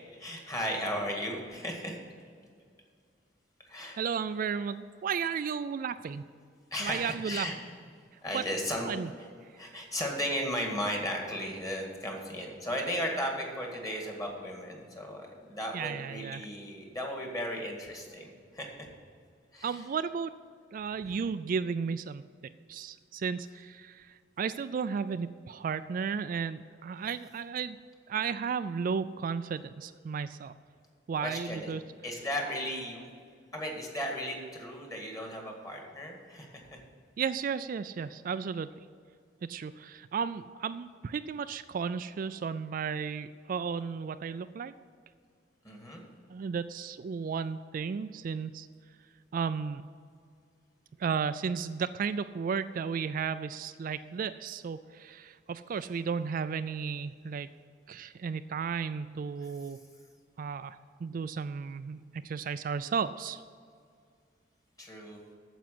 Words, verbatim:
Hi, how are you? Hello, I'm very much. Why are you laughing? Why are you laughing? I What just some happened? something in my mind actually that comes in. So I think our topic for today is about women. So uh, that Yeah, would yeah, yeah. really that would be very interesting. Um, what about uh, you giving me some tips? Since I still don't have any partner, and I, I, I, I have low confidence in myself. Why? Question is, Because is that really you? I mean, is that really true that you don't have a partner? yes, yes, yes, yes, absolutely, it's true. Um, I'm pretty much conscious on my on what I look like. Mm-hmm. Uh, That's one thing since um uh since the kind of work that we have is like this. So of course we don't have any like any time to uh do some exercise ourselves. True.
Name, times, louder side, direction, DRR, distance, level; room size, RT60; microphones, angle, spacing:
voice 1, 0.1-2.0 3.7-4.0 6.7-7.5 8.2-8.9 9.6-18.9 19.5-19.8 21.0-21.2 31.2-31.7 32.0-33.1 33.5-36.8 45.6-46.0 64.8-65.2, equal, 20° left, 1 dB, 2.0 m, -35 dB
voice 2, 4.0-6.2 6.8-7.5 8.3-8.4 8.8-9.1 9.5-9.7 15.7-16.4 19.6-20.3 20.7-22.2 22.7-27.8 28.1-30.5 31.1-31.8 37.2-38.7 39.5-44.7 46.3-48.7 49.3-49.9 51.0-57.5 57.9-59.8 60.4-63.4, right 6 dB, 50° right, 12 dB, 0.3 m, -34 dB
9.2 x 7.3 x 7.7 m, 2.2 s
head